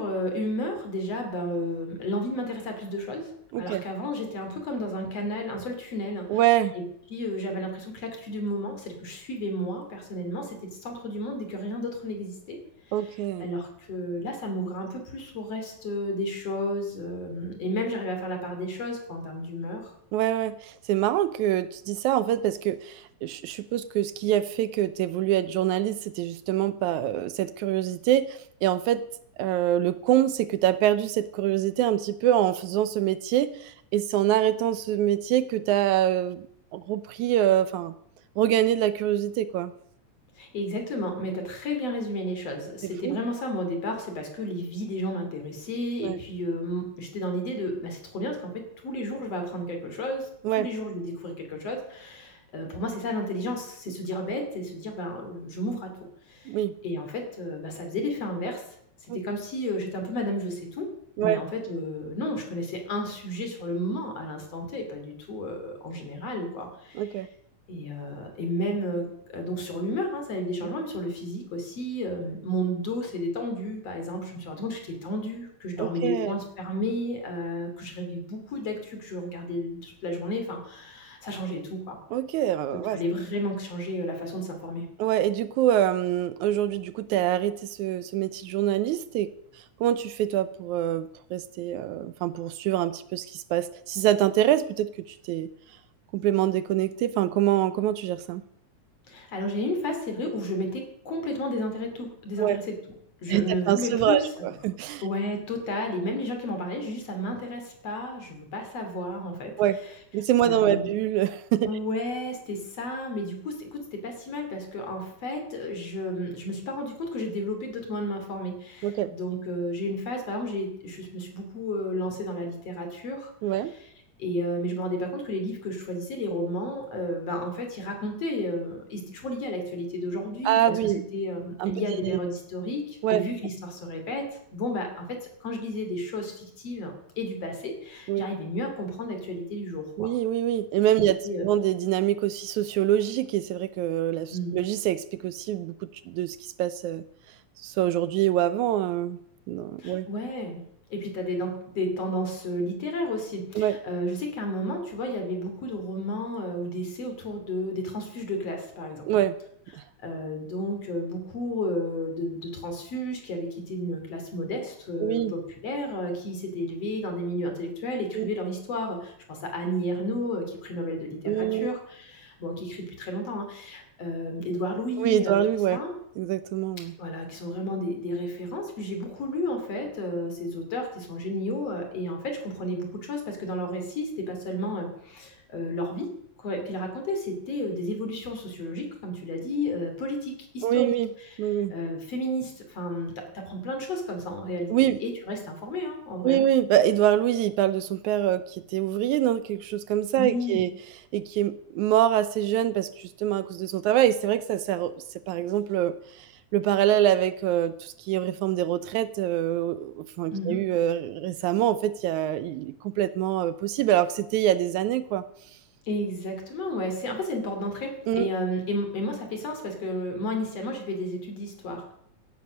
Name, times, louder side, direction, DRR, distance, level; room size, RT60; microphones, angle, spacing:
voice 1, 0.0-6.4 6.7-6.8 7.1-12.6 13.4-19.9 40.4-50.3 50.6-55.9 56.3-56.5 56.8-58.6 59.1-60.9 61.2-67.1 67.7-82.0 82.9-84.9 99.1-102.7 103.2-104.2 105.0-109.5 110.4-110.9 111.7-123.3 124.2-130.8 131.1-134.3 134.5-140.1 141.2-141.5 144.3-144.5 149.8-150.6 150.9-159.0 160.0-175.4 175.7-175.9 177.0-186.1 186.4-190.9 191.7-196.4 200.2-200.7 210.3-210.7 215.9-221.9, left 1 dB, 55° left, 5 dB, 4.0 m, -32 dB
voice 2, 3.5-3.8 6.3-6.7 12.9-13.5 20.1-29.0 29.4-36.5 36.7-37.9 38.4-39.7 43.0-43.2 46.0-46.2 50.4-50.7 56.5-56.8 59.1-59.2 61.2-61.4 67.0-67.3 75.8-76.4 82.1-83.0 85.0-89.3 89.8-95.5 96.1-98.4 102.4-102.6 103.3-105.0 109.6-109.8 110.1-111.7 118.8-119.1 123.4-123.7 130.5-131.0 131.6-131.7 132.0-132.2 133.0-133.2 138.1-138.3 140.0-147.0 147.6-149.2 149.5-150.1 153.6-153.8 159.1-159.4 159.7-159.8 165.0-165.3 168.1-168.3 171.3-171.7 175.0-175.8 176.2-177.0 190.6-191.1 191.4-191.7 194.7-195.0 196.2-200.7 201.1-204.9 205.3-215.2 218.1-218.3, right 12 dB, 80° right, 14 dB, 2.0 m, -25 dB
16.5 x 10.0 x 6.5 m, 0.70 s
omnidirectional pair, 3.5 m